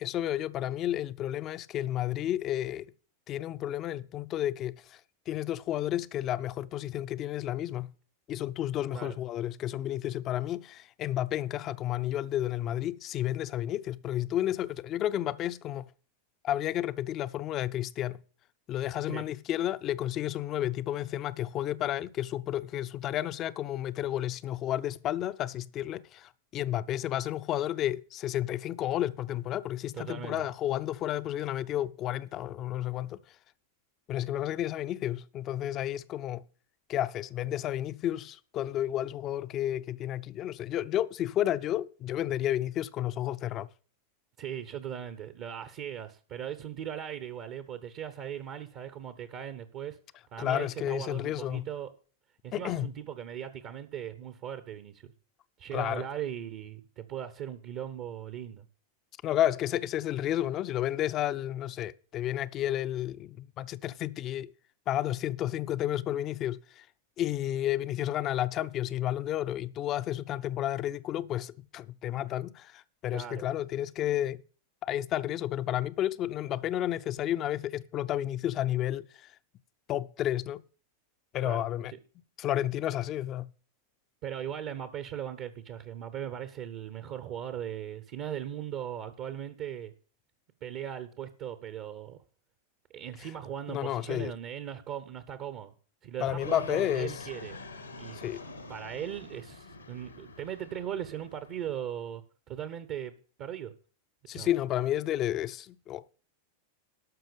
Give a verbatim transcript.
Eso veo yo. Para mí el, el problema es que el Madrid eh, tiene un problema en el punto de que tienes dos jugadores que la mejor posición que tienen es la misma. Y son tus dos mejores Claro, jugadores, que son Vinicius y para mí Mbappé encaja como anillo al dedo en el Madrid si vendes a Vinicius. Porque si tú vendes a... o sea, yo creo que Mbappé es como... Habría que repetir la fórmula de Cristiano. Lo dejas en banda sí, izquierda, le consigues un nueve tipo Benzema que juegue para él, que su, pro- que su tarea no sea como meter goles, sino jugar de espaldas, asistirle. Y Mbappé se va a ser un jugador de sesenta y cinco goles por temporada, porque si esta temporada totalmente. jugando fuera de posición ha metido cuarenta o no sé cuántos. Pero es que lo que pasa es que tienes a Vinicius. Entonces ahí es como, ¿qué haces? ¿Vendes a Vinicius cuando igual es un jugador que, que tiene aquí? Yo no sé. Yo, yo, si fuera yo, yo vendería a Vinicius con los ojos cerrados. Sí, yo totalmente. Lo, a ciegas. Pero es un tiro al aire igual, ¿eh? Porque te llegas a ir mal y sabes cómo te caen después. Para mí Claro, ahí es se está que es el guardando un riesgo. poquito. Y encima es un tipo que mediáticamente es muy fuerte, Vinicius. Llega a Claro. hablar y te puede hacer un quilombo lindo. No, claro, es que ese, ese es el riesgo, ¿no? Si lo vendes al, no sé, te viene aquí el, el Manchester City, paga doscientos cincuenta euros por Vinicius y eh, Vinicius gana la Champions y el Balón de Oro y tú haces una temporada de ridículo, pues te matan. Pero es que, Claro. claro, tienes que... Ahí está el riesgo, pero para mí por eso no, Mbappé no era necesario una vez explota Vinicius a nivel top tres, ¿no? Pero a Claro. ver, me- Sí. Florentino es así, o sea, Pero igual a Mbappé yo lo banqué el fichaje. Mbappé me parece el mejor jugador de, si no es del mundo actualmente, pelea al puesto, pero encima jugando en no, no, posiciones sí. donde él no, es có- no está cómodo. Si lo Para dejas mí jugar donde Mbappé él es... quiere. Y Sí. para él es, te mete tres goles en un partido totalmente perdido. El Sí, sí, chabón. no, para mí es de... Es,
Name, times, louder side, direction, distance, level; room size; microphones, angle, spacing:
voice 1, 0.0-2.9 3.3-5.0 5.3-7.9 8.3-15.9 16.4-18.2 18.7-33.4 34.1-36.4 36.9-43.7 50.4-51.7 52.5-52.9 55.7-56.0 59.2-64.5 64.9-66.9 67.2-74.4 74.8-79.4 79.9-80.6 81.3-81.9 82.4-83.5 93.2-93.3 93.7-94.3 96.2-97.2 98.1-98.4 104.3-106.1, left 12 dB, 35° left, 0.6 m, -31 dB
voice 2, 29.9-30.4 44.4-50.0 50.3-51.9 52.4-55.1 55.6-58.6 73.1-73.5 81.4-81.6 84.2-89.9 90.6-92.2 92.9-95.7 96.0-97.6 98.0-98.2 98.7-103.7 104.3-104.5, right 9 dB, 40° right, 1.0 m, -39 dB
Fixed-wing aircraft airplane, 96.4-101.8, left 3 dB, 80° left, 1.3 m, -46 dB
12.5 x 5.9 x 6.8 m
figure-of-eight pair, 90°, 0 cm